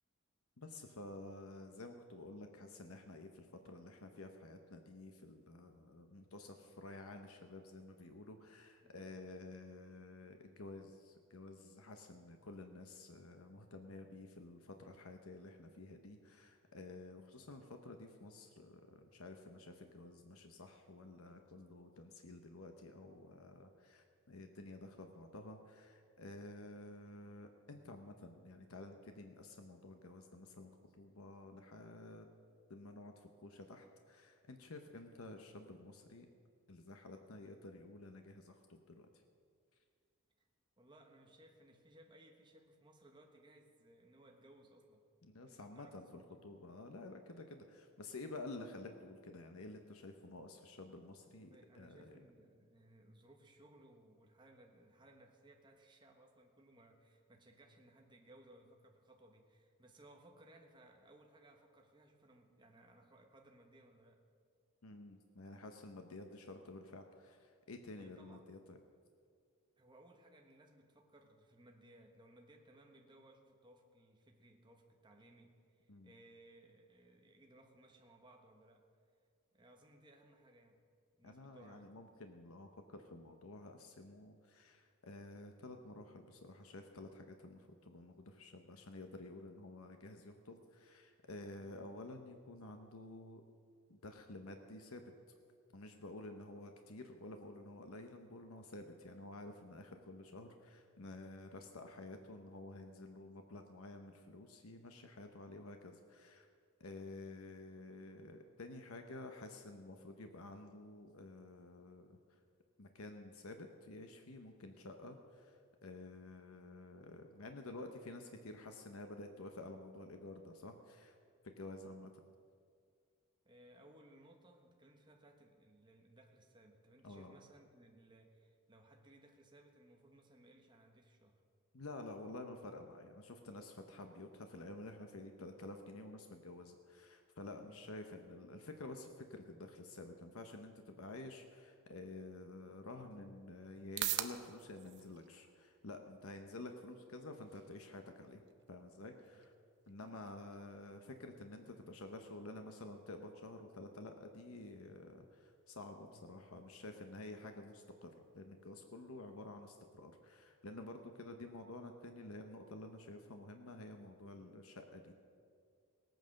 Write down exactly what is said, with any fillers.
بس فزي ما كنت بقول لك، حاسس ان احنا ايه في الفترة اللي احنا فيها في حياتنا دي، في منتصف ريعان الشباب زي ما بيقولوا. آه، الجواز الجواز حاسس ان كل الناس آه، مهتمية بيه في الفترة الحياتية اللي احنا فيها دي. آه، وخصوصا الفترة دي في مصر. آه، مش عارف انا شايف الجواز ماشي صح ولا كله تمثيل دلوقتي، او آه، الدنيا داخلة في بعضها. آه، انت عامة يعني تعالى نبتدي نقسم موضوع الجواز ده مثلا خطوبة لحد ما نقعد في الكوشة تحت. انت شايف امتى الشاب المصري اللي زي حالتنا يقدر يقول انا جاهز اخطب دلوقتي؟ والله انا مش شايف ان في شاب اي في شاب في مصر دلوقتي جاهز ان هو يتجوز اصلا. الناس عامة بعد في الظروف. الخطوبة، آه لا لا كده كده. بس ايه بقى اللي خلاك تقول كده؟ يعني ايه اللي انت شايفه ناقص في الشاب المصري؟ انا شايف ان آه، إن ظروف الشغل والحاله الحاله النفسيه بتاعت الشعب اصلا كله ما ما تشجعش ان حد يتجوز او يفكر في الخطوه دي. بس لو افكر يعني فاول حاجه افكر فيها اشوف انا م- يعني انا قادر ماديا ولا لا. مم، يعني حاسس الماديات دي شرط بالفعل. ايه تاني اي غير طبعا. الماديات طيب؟ هو اول حاجه ان الناس بتفكر في الماديات، لو الماديات تمام بيبداوا بقى يشوفوا التوافق الفكري التوافق التعليمي. مم. إيه إيه دماغهم ماشيه مع بعض ولا لا. يعني اظن دي اهم حاجه يعني الناس أنا بتدور يعني عليها. ممكن لو أفكر في الموضوع هقسمه آه، ثلاث مراحل. بصراحة شايف ثلاث حاجات المفروض تبقى موجودة في الشاب عشان يقدر يقول إن هو جاهز يخطب. آه، أولا يكون عنده دخل مادي ثابت. مش بقول إن هو كتير ولا بقول إن هو قليل، أنا بقول إن هو ثابت. يعني هو عارف إن آخر كل شهر آه، رستق حياته إن هو هينزل له مبلغ معين من الفلوس يمشي حياته عليه وهكذا. آه، تاني حاجة حاسس إن المفروض يبقى عنده آه، مكان ثابت يعيش فيه، ممكن شقة. آه، مع إن دلوقتي في ناس كتير حاسة إنها بدأت توافق على موضوع الإيجار ده، صح؟ في الجواز عامة. آه، اول نقطه انت اتكلمت فيها بتاعت ال- ال- الدخل الثابت. طب انت شايف اه مثلا ان ال- لو حد ليه دخل ثابت المفروض مثلا ما يقلش عن قد ايه في الشهر؟ لا لا والله ما فارقة معايا. أنا شفت ناس فاتحة بيوتها في الأيام اللي إحنا فيها دي ب ثلاثة آلاف جنيه وناس متجوزة. فلا مش شايف إن ال- الفكرة بس في فكرة الدخل الثابت. ما ينفعش إن أنت تبقى عايش آه، رهن إن يا ينزل لك فلوس يا ما ينزلكش. لا أنت هينزل لك فلوس كذا فأنت هتعيش حياتك عليه. فاهم إزاي؟ إنما فكرة إن أنت تبقى شغال شغلانة مثلا تقبض شهر وثلاثة، لا دي آه، صعبة بصراحة. مش شايف إن هي حاجة مستقرة، لأن الجواز كله عبارة عن استقرار. لان برضو كده دي موضوعنا التاني، اللي هي النقطة اللي انا شايفها مهمة، هي موضوع الشقة دي.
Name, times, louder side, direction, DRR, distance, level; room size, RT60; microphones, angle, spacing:
voice 1, 0.6-30.7 31.0-32.3 32.7-36.3 36.7-39.1 45.2-52.2 64.8-68.8 75.9-76.1 81.2-93.4 93.9-95.0 95.7-106.5 106.8-112.2 112.8-121.2 121.4-122.1 127.0-127.3 131.7-148.4 148.7-149.5 149.9-165.1, left 2 dB, 70° left, 5 dB, 1.0 m, -51 dB
voice 2, 40.8-45.0 45.5-46.6 51.4-64.2 67.9-68.5 69.8-78.9 79.5-80.8 81.2-81.9 91.6-91.8 123.4-131.4 137.6-137.8 149.3-149.5 156.1-156.3 159.5-159.6, right 1 dB, 20° right, 2 dB, 1.2 m, -63 dB
sound 1, 142.5-159.5, right 12 dB, 50° right, 0.7 m, -50 dB
18.0 x 9.2 x 6.5 m, 2.1 s
head